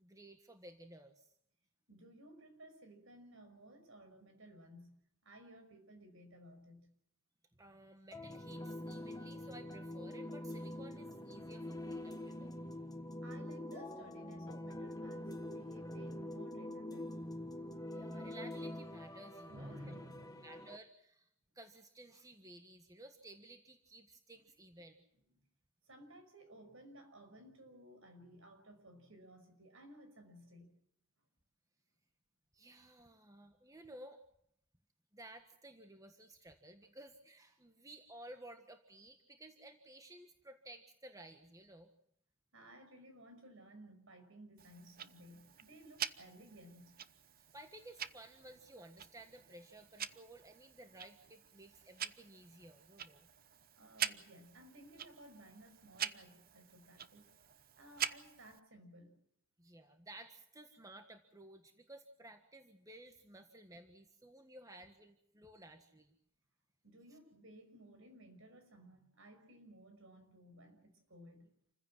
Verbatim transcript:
great for beginners. Do you prefer silicon uh, molds or metal ones? I hear people debate about it. Um, metal heats evenly, so I prefer it, but silicone is easier for cleanup, you know. I like the sturdiness of metal ones. They feel more reliable. Yeah, reliability matters, you know, especially in batter. Consistency varies, you know, stability keeps things even. Sometimes I open the oven too early out of uh, curiosity. I know it's a mistake. Yeah, you know, that's the universal struggle because we all want a peak because and patience protects the rice, you know. I really want to learn piping designs someday. They look elegant. Piping is fun once you understand the pressure control. I mean, the right tip makes everything easier, you know. Uh, yes, I'm thinking about buying a small piping set to practice. Uh, I'll start simple. Yeah, that's the smart approach because practice builds muscle memory. Soon your hands will flow naturally. Do you bake more in winter or summer? I feel more drawn to when it's cold.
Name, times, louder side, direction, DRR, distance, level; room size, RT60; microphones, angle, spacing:
voice 1, 0.0-1.3 7.5-12.6 17.9-19.9 20.4-21.3 21.5-25.0 32.5-34.2 35.1-41.9 47.4-53.3 59.6-66.1 67.1-67.2, right 1 dB, 15° right, 6 dB, 1.4 m, -56 dB
voice 2, 1.9-5.0 5.2-6.9 13.2-17.2 19.5-20.6 25.8-30.8 42.5-47.0 53.8-57.2 57.8-59.2 66.8-71.5, right 1 dB, 65° right, 7 dB, 5.5 m, -57 dB
sound 1, 8.1-20.8, left 1 dB, 20° left, 1.4 m, -45 dB
Tick-tock, 44.6-58.6, right 9 dB, 45° right, 0.9 m, -46 dB
28.5 x 15.5 x 7.5 m, 0.73 s
head